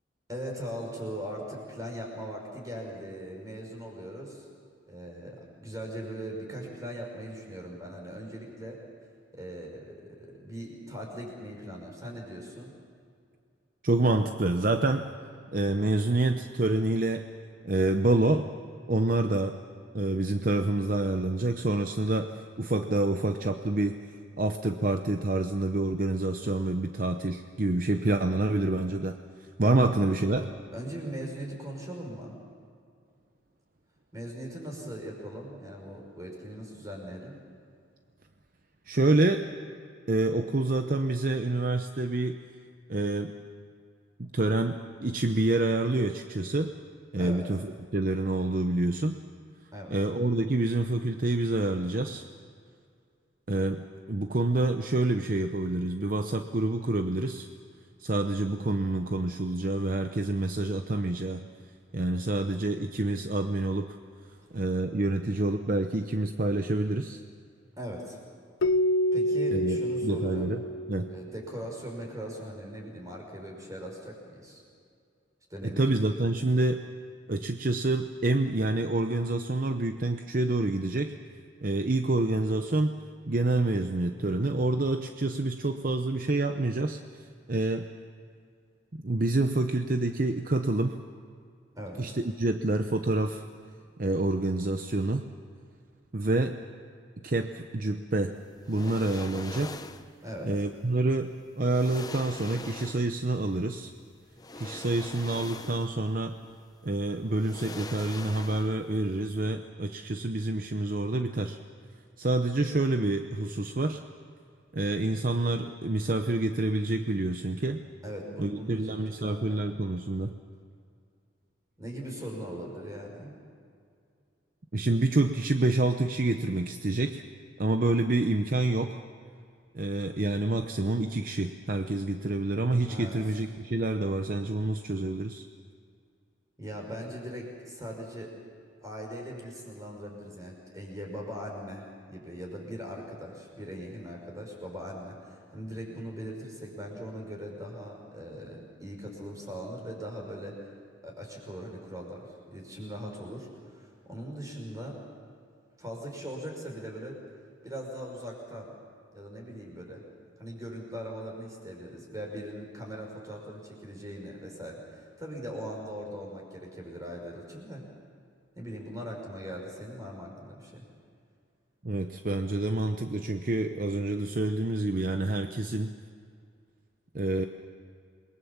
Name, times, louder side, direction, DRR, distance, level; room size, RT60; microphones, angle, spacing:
voice 1, 0.3-4.5 4.9-8.8 9.3-12.7 29.6-29.7 30.7-32.4 34.1-37.4 47.2-47.4 49.7-50.0 67.8-68.2 69.1-70.5 71.1-74.6 75.5-75.9 91.8-92.0 100.2-100.5 118.0-119.6 121.8-123.3 132.9-133.2 136.6-138.3 138.8-150.5 151.0-155.0 155.8-157.2 157.6-158.7 159.1-160.0 160.4-167.8 168.5-170.8, equal, 15° right, 1 dB, 5.5 m, -40 dB
voice 2, 13.8-15.1 15.5-17.3 17.6-18.5 18.9-19.6 19.9-24.0 24.4-29.2 29.6-30.5 38.9-39.5 40.1-42.4 42.9-43.4 44.2-46.7 47.1-49.2 49.9-52.2 53.5-57.5 58.0-61.4 61.9-64.0 64.5-67.2 69.5-70.6 70.9-71.1 75.6-77.0 77.3-81.1 81.6-82.9 83.3-87.9 88.9-91.0 92.0-93.4 94.0-95.3 96.1-96.6 97.2-98.4 98.7-99.8 100.4-103.9 104.6-106.4 106.8-111.6 112.2-114.0 114.7-117.8 118.4-120.3 124.7-127.2 127.6-129.0 129.7-135.5 171.8-176.0 177.1-177.5, right 2 dB, 45° right, 7 dB, 0.8 m, -27 dB
Keyboard (musical), 68.6-71.4, equal, 90° left, 0.6 m, -27 dB
sound 1, 98.6-100.2 101.2-101.3 101.7-103.3 104.4-106.1 106.4-106.5 107.3-109.0 109.2-109.4, left 3 dB, 20° left, 0.7 m, -42 dB
28.0 x 21.5 x 7.3 m, 2.3 s
head